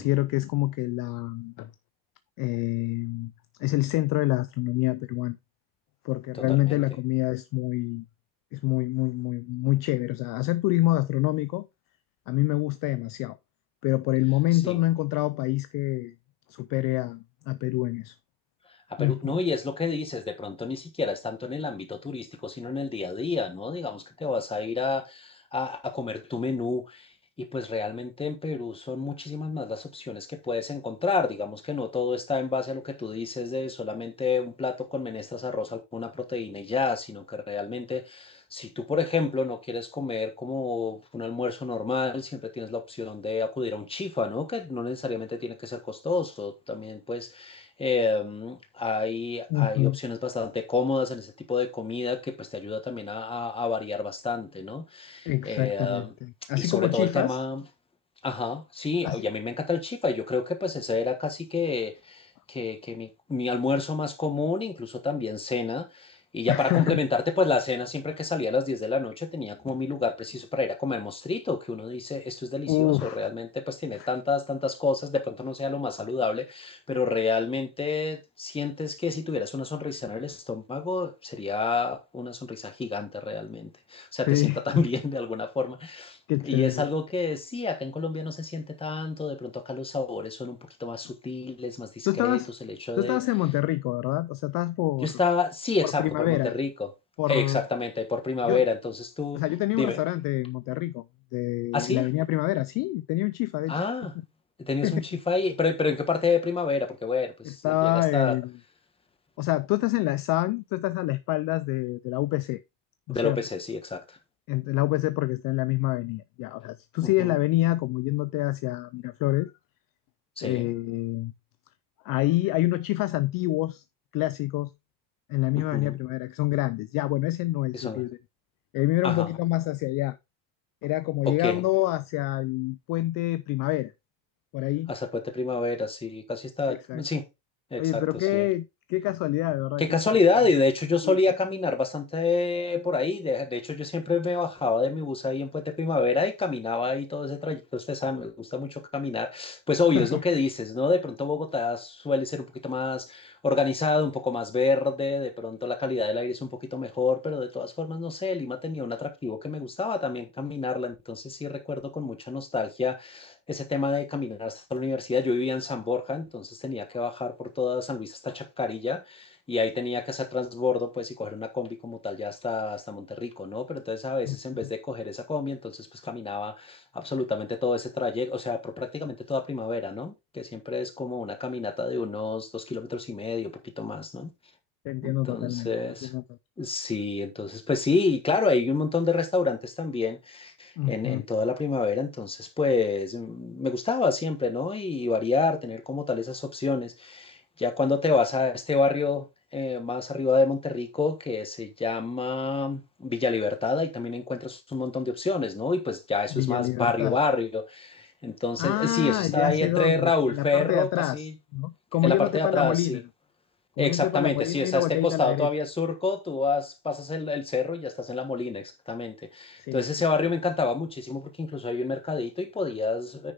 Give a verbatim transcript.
considero que es como que la eh, es el centro de la gastronomía peruana, porque realmente la Totalmente. comida es muy, es muy, muy, muy, muy chévere. O sea, hacer turismo gastronómico a mí me gusta demasiado, pero por el momento no he Sí, encontrado país que supere a, a Perú en eso. a Perú. Ujú. No, y es lo que dices, de pronto ni siquiera es tanto en el ámbito turístico, sino en el día a día, ¿no? Digamos que te vas a ir a, a, a comer tu menú y pues realmente en Perú son muchísimas más las opciones que puedes encontrar. Digamos que no todo está en base a lo que tú dices de solamente un plato con menestras, arroz, alguna proteína y ya, sino que realmente si tú, por ejemplo, no quieres comer como un almuerzo normal, siempre tienes la opción de acudir a un chifa, ¿no? Que no necesariamente tiene que ser costoso. También pues Em, hay, hay Ujú. opciones bastante cómodas en ese tipo de comida que pues te ayuda también a, a- a variar bastante, ¿no? Eh, Exactamente. y Así sobre como todo el chifas, tema, ajá, sí, y a así, mí me encanta el chifa y yo creo que pues ese era casi que, que, que mi, mi almuerzo más común, incluso también cena. Y ya para complementarte, pues la cena siempre que salía a las diez de la noche tenía como mi lugar preciso para ir a comer mostrito, que uno dice, esto es delicioso, uf, realmente pues tiene tantas, tantas cosas, de pronto no sea lo más saludable, pero realmente sientes que si tuvieras una sonrisa en el estómago sería una sonrisa gigante realmente. O sea, te sí, sienta tan bien de alguna forma. qué Y es chévere. algo que sí, acá en Colombia no se siente tanto, de pronto acá los sabores son un poquito más sutiles, más Tú estabas, discretos, el hecho tú estabas de... en Monterrico, ¿verdad? O sea, estabas Yo por, estaba, sí, por exacto, por primavera, Monterrico, por, exactamente, por yo, primavera, entonces o tú, sea, yo tenía un dime, restaurante en Monterrico, ¿ah, de la sí? Avenida Primavera, sí, tenía un chifa, de hecho. Ah, tenías un chifa ahí, pero, pero ¿en qué parte de primavera? Porque bueno, pues si llega Estaba hasta en, o sea, tú estás en la S A N, tú estás a las espaldas de, de la U P C, ¿no es del cierto? O P C, sí, exacto. En, en la U P C porque está en la misma avenida, ya, o sea, si tú sigues la Ujú, avenida como yéndote hacia Miraflores, sí, eh, ahí hay unos chifas antiguos, clásicos, en la misma avenida ujú, Primavera, que son grandes. Ya, bueno, ese no es el que yo eso, tenía. El mío era un poquito ajá, más hacia allá. Era como ok. llegando hacia el puente Primavera, por ahí. Hasta Puente Primavera, sí, casi está, Exacto. sí, Oye, pero exacto, sí. qué, qué casualidad, de verdad, Qué qué casualidad, y de hecho yo solía coincidencia. caminar bastante por ahí, de, de hecho yo siempre me bajaba de mi bus ahí en Puente Primavera y caminaba ahí todo ese trayecto, usted sabe, me gusta mucho caminar, pues obvio es lo que dices, ¿no? De pronto Bogotá suele ser un poquito más organizado, un poco más verde, de pronto la calidad del aire es un poquito mejor, pero de todas formas, no sé, Lima tenía un atractivo que me gustaba también caminarla, entonces sí recuerdo con mucha nostalgia ese tema de caminar hasta la universidad. Yo vivía en San Borja, entonces tenía que bajar por toda San Luis hasta Chacarilla y ahí tenía que hacer transbordo, pues, y coger una combi como tal ya hasta, hasta Monterrico, ¿no? Pero entonces a veces en vez de coger esa combi, entonces pues caminaba absolutamente todo ese trayecto, o sea, por prácticamente toda primavera, ¿no? Que siempre es como una caminata de unos dos kilómetros y medio, poquito más, ¿no? Te entiendo totalmente, te Entonces, entiendo to- sí, entonces pues sí, y claro, hay un montón de restaurantes también en, en Ujú. toda la primavera, entonces pues mm, me gustaba siempre, ¿no? Y variar, tener como tal esas opciones. Ya cuando te vas a este barrio eh, más arriba de Monterrico que se llama Villa Libertad, ahí también encuentras un montón de opciones, ¿no? Y pues ya eso es Villa más barrio, Libertad. barrio. Entonces, sí, eso Ah, está ya ahí sé entre dónde, Raúl en la parte de Ferro, atrás, casi ¿no? Como en la parte yéndote de para la atrás, Molina. sí. Como yéndote para la Exactamente, si Molina y es una a este volteadita a la costado todavía derecha. Surco, tú vas, pasas el, el cerro y ya estás en La Molina, exactamente. Sí, Entonces ese sí. barrio me encantaba muchísimo porque incluso había un mercadito y podías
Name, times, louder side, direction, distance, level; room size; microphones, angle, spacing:
voice 1, 0.0-1.7 2.4-3.3 3.6-5.4 6.0-8.0 8.5-11.7 12.3-13.4 13.8-16.1 16.5-18.1 19.0-19.4 49.5-50.0 55.3-57.4 59.0-59.2 66.5-67.0 72.7-73.3 73.9-74.1 84.3-84.9 86.3-86.9 92.1-92.5 93.0-95.1 95.8-96.5 97.2-97.6 98.4-98.6 99.3-101.0 101.3-103.9 104.8-105.0 107.5-108.5 109.4-112.6 113.1-113.4 114.5-119.5 120.4-121.3 122.0-123.8 124.1-124.7 125.3-128.2 128.7-130.2 130.8-133.9 134.5-134.9 136.7-137.0 137.8-140.0 141.0-141.2 149.9-150.2 174.2-174.4 184.8-185.7 186.0-186.2 190.8-191.2 206.3-207.2 208.6-211.3 211.5-213.0 213.8-215.5 219.6-219.8, left 18 dB, 45° left, 0.5 m, -26 dB
voice 2, 18.9-27.1 27.4-56.1 56.6-57.6 58.2-86.2 86.4-93.2 95.0-96.9 97.3-99.4 99.8-100.0 101.7-102.1 103.7-104.1 104.6-108.3 113.1-114.0 117.0-117.3 120.4-120.7 125.5-126.0 127.7-128.0 129.0-129.3 131.2-131.6 134.9-137.2 137.7-138.0 138.3-138.5 139.8-184.3 185.0-186.1 186.6-199.2 199.5-211.3 212.0-213.0 213.8-223.3, left 4 dB, 10° left, 1.4 m, -28 dB
9.7 x 6.4 x 3.5 m
cardioid pair, 165°, 47 cm